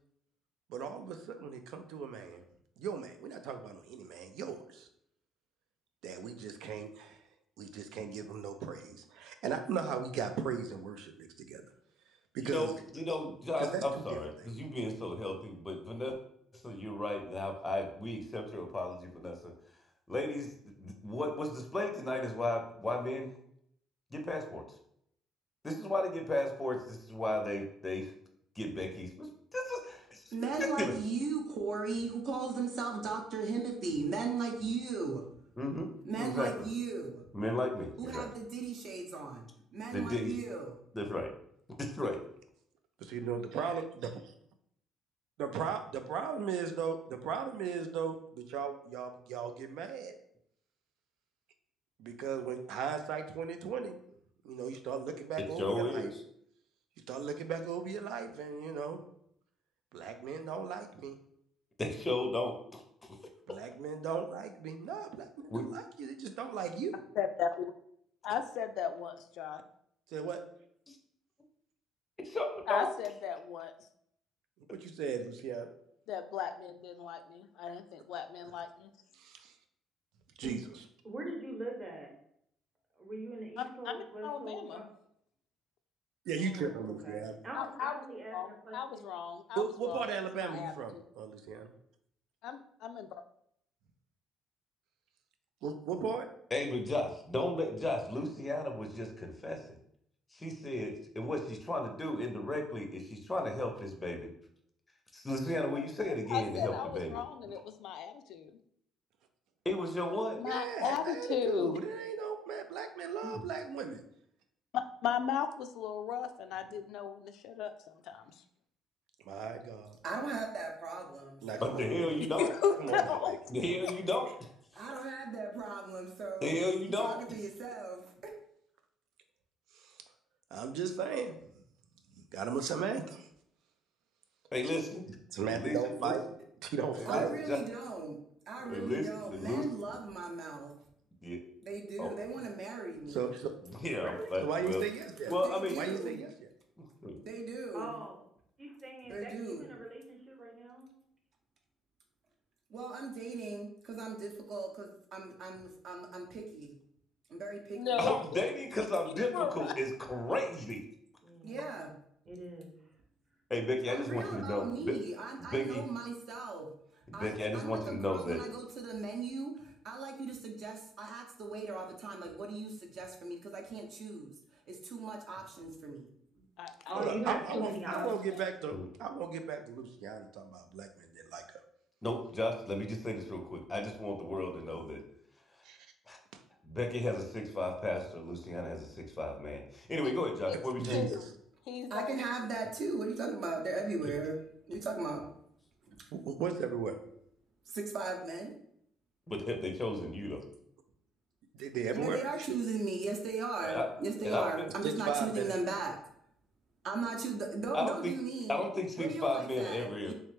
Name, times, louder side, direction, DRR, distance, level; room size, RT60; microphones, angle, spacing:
voice 1, 0.7-2.4 2.8-4.9 6.0-7.2 7.6-11.6 12.3-12.7 13.6-14.2 43.0-44.3 45.4-45.8 46.1-47.0 47.2-48.2 48.5-50.2 52.0-54.0 54.4-56.1 57.1-59.0 59.9-61.2 63.5-65.2 65.5-66.9 70.1-70.4 74.7-75.7 79.1-79.5 80.4-80.8 86.3-87.3 89.6-91.7 95.6-96.3 110.4-114.0 119.2-120.0 121.4-122.1 122.8-123.1 129.7-129.9 130.5-131.4 132.1-133.3 135.3-136.2 136.6-137.3 143.1-143.5 144.4-145.3 145.7-146.3 176.9-178.7 179.0-181.4 185.6-185.8 186.3-186.4 190.8-191.2 196.1-197.0 201.5-202.5 204.8-205.6, right 6 dB, 90° right, 8 dB, 0.4 m, -37 dB
voice 2, 12.4-16.1 16.6-19.5 20.1-20.5 20.8-23.4 24.1-24.6 25.6-28.1 28.6-30.2 30.6-31.0 35.6-35.9 36.2-36.7 37.3-38.3 39.9-40.3 40.9-41.3 41.8-42.2 55.6-56.1 61.8-62.8 63.1-63.2 65.5-65.7 70.9-71.0 72.2-72.9 96.5-99.8 100.3-104.3 105.1-107.2 109.6-110.5 113.2-113.4 121.6-122.5 123.5-124.3 126.4-127.2 134.5-135.0 135.5-136.2 136.9-137.6 138.7-140.0 141.2-141.4 142.0-142.1 143.8-144.8 145.3-145.8 146.8-147.2 158.0-160.8 163.5-165.0 165.5-165.8 167.1-168.4 178.7-178.9 182.0-185.0 186.1-186.2 186.6-191.0 199.3-200.4 203.6-203.9 204.2-204.5 207.7-208.1 208.5-210.1, left 1 dB, 15° left, 3 dB, 0.6 m, -35 dB
voice 3, 30.3-35.3 36.0-37.3 38.0-40.8 120.0-122.5 124.7-126.6 126.9-128.3 137.1-138.2 138.5-140.7 141.6-143.3 145.4-146.2 147.2-148.0 149.1-149.7 152.7-156.7 157.3-158.0 161.4-161.9 163.9-166.7 167.1-174.3 174.7-176.1 176.4-176.5 191.9-194.4 194.7-195.3 195.9-196.0 197.7-198.5 201.9-205.9 206.8-208.6 209.0-210.1, right 4 dB, 45° right, 3 dB, 0.7 m, -38 dB
voice 4, 67.2-67.7 68.2-69.6 72.7-73.7 76.1-78.9 83.6-84.9 87.5-88.0 88.3-91.0 92.4-93.1 105.8-105.9 106.3-108.6 110.4-111.8 114.7-118.4 122.4-123.4 123.8-123.9 157.7-158.4 159.3-159.7 176.6-177.0 177.5-177.6 177.9-178.5 190.0-190.1 190.5-190.6 190.9-191.2 191.7-192.2, left 8 dB, 75° left, 9 dB, 0.3 m, -36 dB
voice 5, 81.0-82.1 83.0-84.8 86.4-89.0 143.9-144.3 147.7-148.2 148.6-150.9 161.2-161.7 162.3-162.7 176.9-178.1, right 2 dB, 25° right, 0 dB, 0.9 m, -42 dB
3.3 x 3.1 x 3.2 m, 0.69 s
cardioid pair, 160°, 0 cm